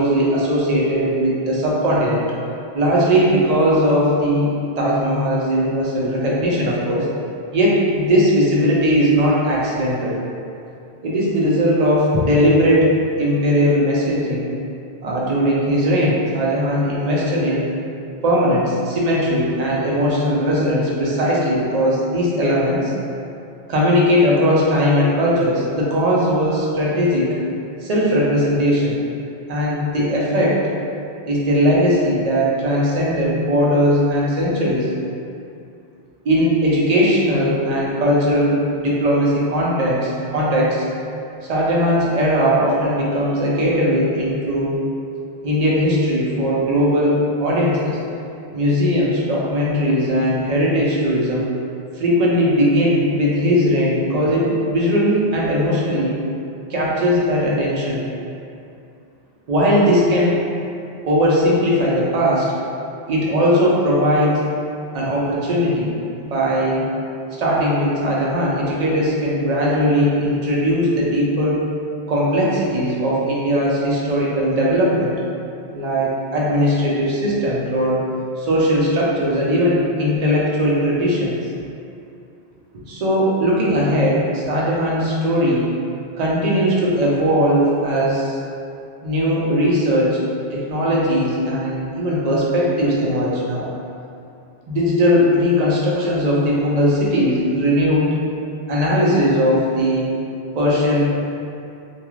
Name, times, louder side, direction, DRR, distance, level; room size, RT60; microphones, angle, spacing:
voice 1, 0.0-2.2 2.7-4.5 4.8-7.1 7.5-10.2 11.0-12.9 13.2-14.5 15.0-17.7 18.2-22.9 23.7-27.3 27.8-29.0 29.5-30.6 31.2-34.9 36.2-40.9 41.5-44.8 45.4-48.0 48.5-51.5 52.0-56.1 56.7-58.0 59.5-60.3 61.1-62.5 63.1-64.4 64.9-65.9 66.3-66.9 67.4-71.6 72.1-75.1 75.7-78.0 78.4-81.4 82.9-85.7 86.2-88.4 89.0-90.2 90.5-93.7 94.7-98.1 98.7-100.1 100.5-101.1, equal, 55° right, -5 dB, 0.5 m, -18 dB
2.3 x 2.3 x 3.0 m, 2.5 s
omnidirectional pair, 1.1 m